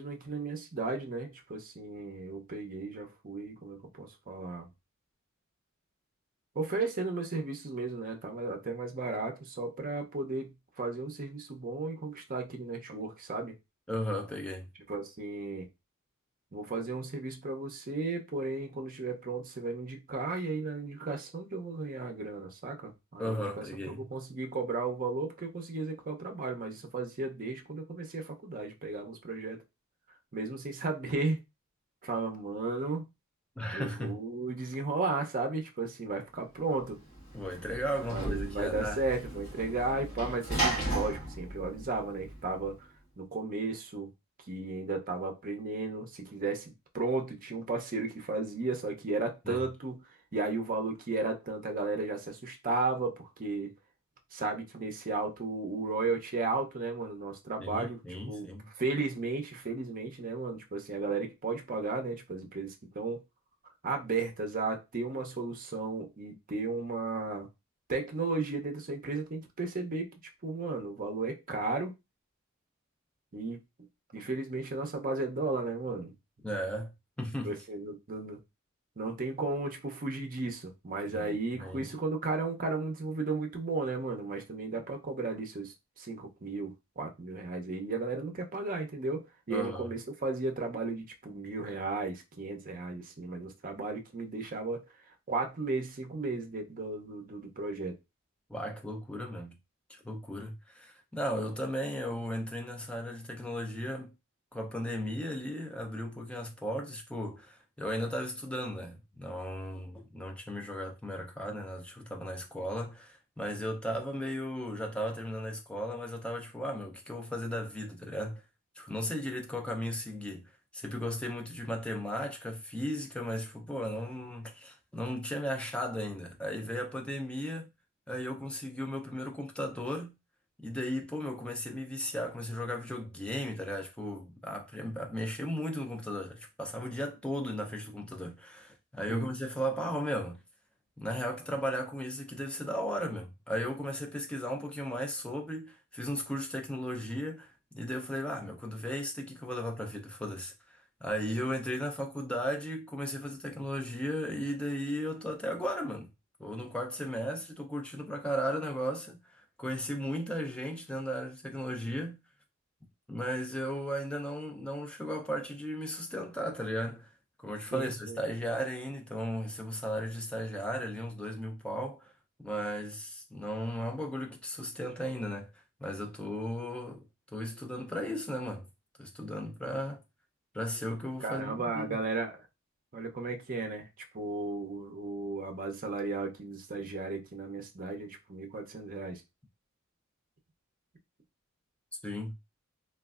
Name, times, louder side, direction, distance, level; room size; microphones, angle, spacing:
voice 1, 0.0-4.7 6.5-13.5 14.9-15.7 16.5-29.6 30.3-31.4 32.0-33.1 33.7-37.0 38.1-42.9 43.2-44.1 44.5-50.0 50.3-53.7 54.3-58.0 58.3-58.5 58.7-63.2 63.8-67.5 67.9-70.1 70.4-71.9 73.3-73.6 74.1-76.1 77.4-78.4 79.0-94.9 95.3-98.0 139.1-139.3 167.7-168.2 181.2-182.5 182.9-189.2, right 3 dB, 45° right, 0.6 m, -34 dB
voice 2, 13.9-14.7 23.2-24.0 33.6-34.1 37.3-39.0 49.5-49.6 57.6-58.7 76.4-76.9 77.2-77.5 81.0-81.9 89.5-89.9 98.5-99.6 99.9-104.1 104.5-118.4 118.8-127.7 128.1-130.1 130.6-140.4 141.0-150.5 151.0-156.1 156.4-159.2 159.6-162.2 163.1-167.1 167.4-172.1 172.4-175.5 175.8-177.0 177.3-178.6 179.0-180.0 180.5-182.0 192.0-192.3, equal, 5° left, 0.5 m, -36 dB
Sliding door / Slam, 36.8-42.7, right 1 dB, 30° left, 1.3 m, -36 dB
3.1 x 2.4 x 2.4 m
head